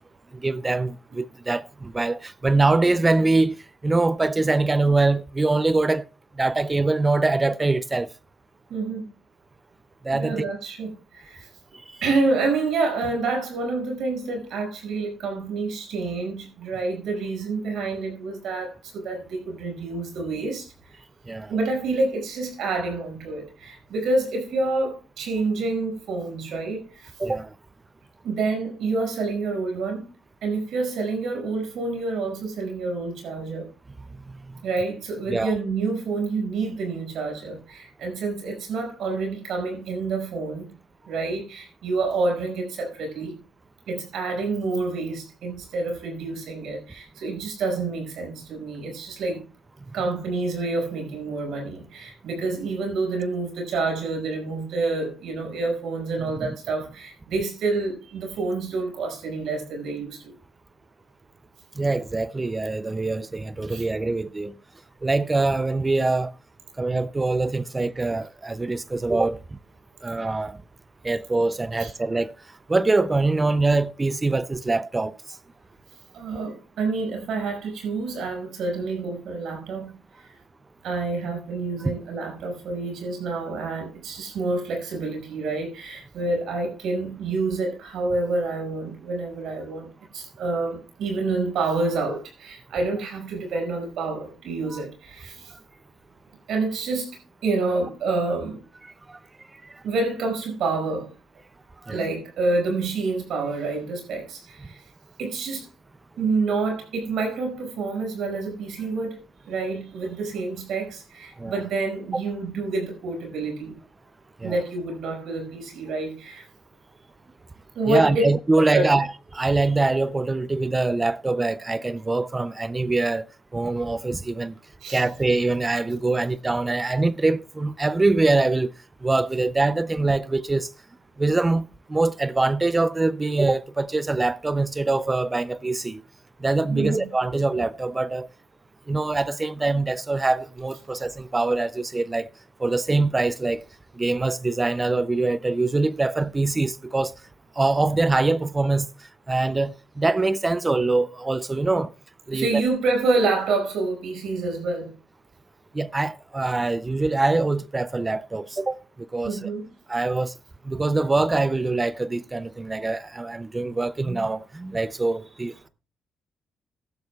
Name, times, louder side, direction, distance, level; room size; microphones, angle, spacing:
voice 1, 0.3-3.6 3.8-6.0 6.4-8.1 10.0-10.5 21.3-21.5 27.2-27.5 34.3-34.6 35.3-35.5 56.4-56.5 61.8-64.5 65.0-66.3 66.8-69.4 70.0-70.6 71.0-72.4 72.7-75.4 94.7-94.8 98.8-99.2 101.8-102.1 103.1-103.5 111.4-111.5 112.1-112.2 114.4-114.6 117.9-119.1 119.3-124.5 124.9-128.7 129.0-130.7 131.2-136.0 136.4-138.3 138.9-142.3 142.6-143.7 143.9-147.1 147.6-148.9 149.3-151.9 152.3-152.6 155.7-158.8 159.1-159.4 159.9-160.3 160.6-165.7, right 3 dB, 20° right, 0.4 m, -23 dB
voice 2, 8.7-9.1 10.1-11.5 12.0-21.0 21.5-27.1 28.2-30.1 30.4-33.6 34.6-40.7 41.1-43.3 43.9-49.4 49.9-60.3 63.7-63.8 71.8-71.9 76.1-80.3 80.8-89.9 90.1-95.5 96.5-98.6 99.8-101.1 101.9-104.8 105.2-105.7 106.2-113.8 114.4-116.5 117.7-118.1 118.7-118.9 124.8-125.0 136.6-137.1 152.3-154.9 159.2-159.7, right 3 dB, 75° right, 5.3 m, -28 dB
16.0 x 11.5 x 2.3 m
cardioid pair, 90°, 0 cm